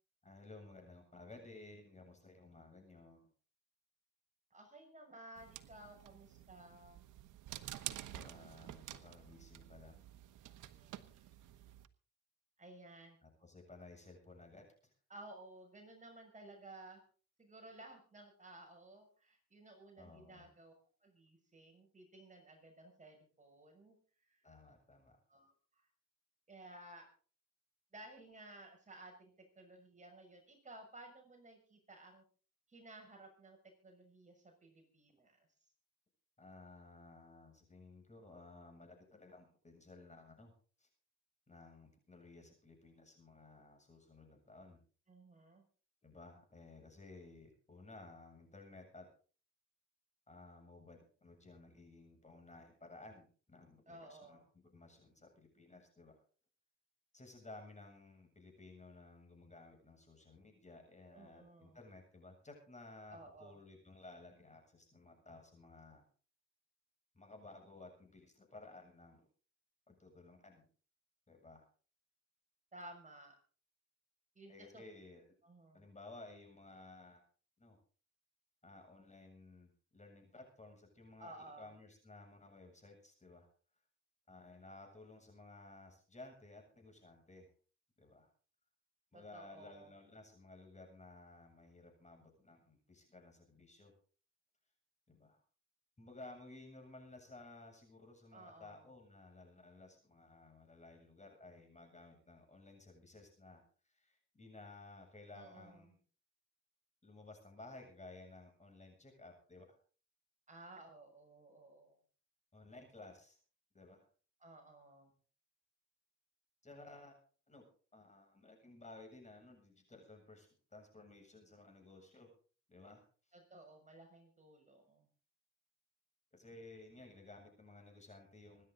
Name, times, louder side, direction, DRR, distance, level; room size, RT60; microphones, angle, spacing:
voice 1, 0.2-3.3 7.7-10.0 13.2-14.7 20.0-20.5 24.4-25.2 36.4-40.5 40.8-40.9 41.5-44.8 46.0-49.1 50.3-56.2 57.1-66.0 67.1-69.3 69.9-70.7 71.3-71.7 74.5-75.2 75.7-77.2 77.6-77.8 78.6-83.5 84.3-87.5 88.0-88.3 89.1-93.9 95.1-95.4 96.0-106.0 107.0-109.8 112.5-113.4 113.7-114.0 116.6-117.2 117.5-117.7 117.9-122.3 122.7-123.0 126.3-128.6, left 2 dB, 25° left, 3 dB, 7.5 m, -56 dB
voice 2, 4.5-7.0 10.6-11.3 12.6-13.2 15.1-17.0 17.4-20.7 21.0-24.0 24.3-24.4 25.3-25.8 26.5-27.1 27.9-32.2 32.7-33.6 33.8-35.4 45.1-45.6 53.9-54.4 61.1-61.8 63.1-63.6 72.7-73.3 74.3-74.8 75.4-75.8 81.2-81.7 89.1-89.9 98.3-98.9 105.3-105.9 110.5-112.0 114.4-115.1 123.3-125.1, right 1 dB, 25° right, 2 dB, 6.3 m, -56 dB
sound 1, 5.4-11.9, right 13 dB, 85° right, 1.2 m, -50 dB
25.0 x 11.0 x 4.0 m, 0.41 s
cardioid pair, 90°, 30 cm